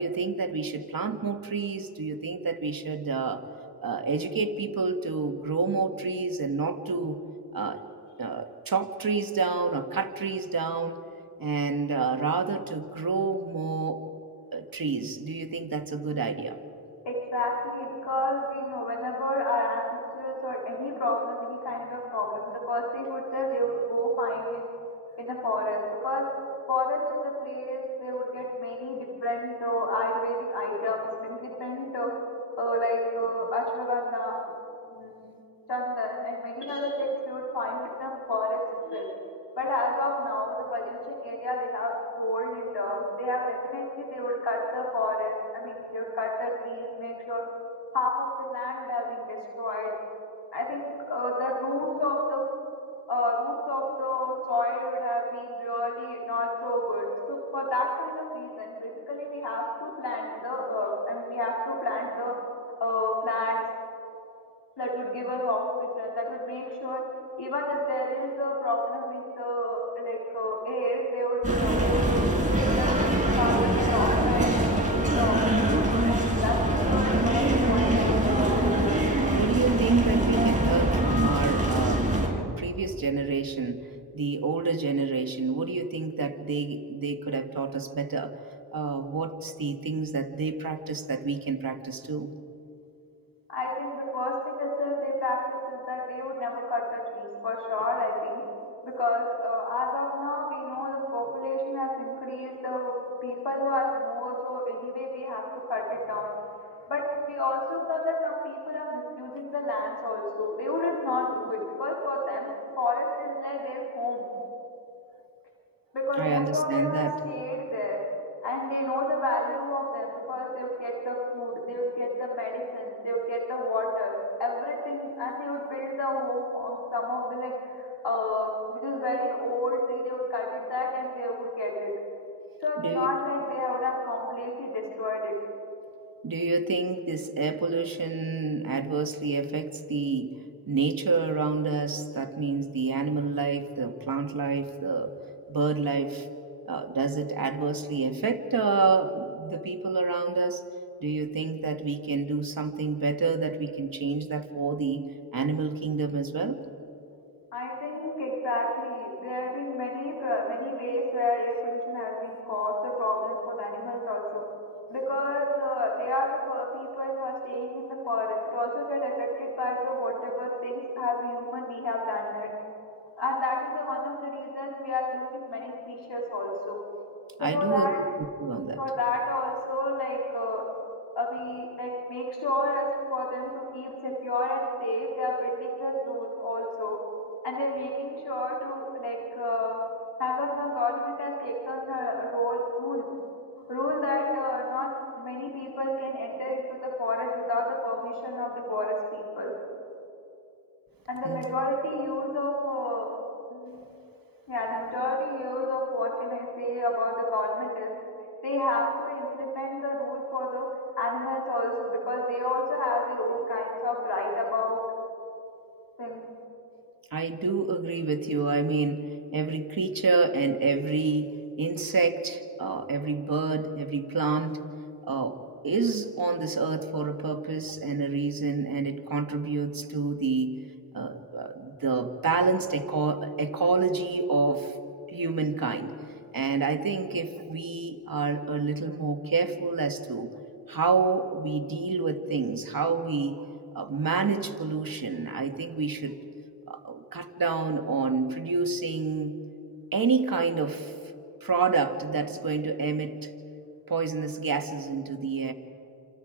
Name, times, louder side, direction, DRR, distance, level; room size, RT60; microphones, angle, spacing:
voice 1, 0.0-3.4 3.8-7.2 7.5-7.8 8.2-11.0 11.4-14.0 14.5-16.6 79.3-83.8 84.1-88.3 88.7-92.3 116.2-117.1 132.8-133.1 136.2-140.4 140.7-145.1 145.5-146.3 146.7-150.6 151.0-155.0 155.3-156.6 177.4-177.9 178.2-178.8 201.2-201.4 217.1-224.6 225.0-225.4 225.6-230.6 230.9-234.7 235.1-235.9 236.3-240.3 240.7-246.1 246.7-249.4 249.9-250.9 251.4-253.3 253.9-255.5, right 4 dB, 60° right, 6 dB, 1.8 m, -28 dB
voice 2, 17.1-19.8 20.1-24.6 25.2-26.2 26.7-32.1 32.6-34.4 34.9-35.4 35.7-39.0 39.6-47.4 47.9-49.9 50.5-52.4 53.1-62.3 62.8-63.6 64.8-67.0 67.4-72.9 73.4-74.8 75.1-76.6 76.9-78.9 93.5-98.4 98.8-102.9 103.2-105.4 105.7-106.3 106.9-114.2 115.9-118.0 118.4-127.5 127.8-131.9 132.6-135.3 157.5-164.4 164.9-172.5 173.2-176.8 177.4-178.0 178.8-180.6 181.2-182.8 183.1-187.0 187.4-189.8 190.2-193.1 193.7-194.9 195.2-199.5 201.1-203.1 203.5-203.8 204.5-207.9 208.4-210.7 211.0-214.8 216.0-216.2, left 1 dB, 85° left, -3 dB, 4.4 m, -30 dB
sound 1, 71.4-82.3, right 1 dB, 20° right, 7.0 m, -24 dB
28.5 x 27.5 x 5.0 m, 2.7 s
wide cardioid pair, 70°, 40 cm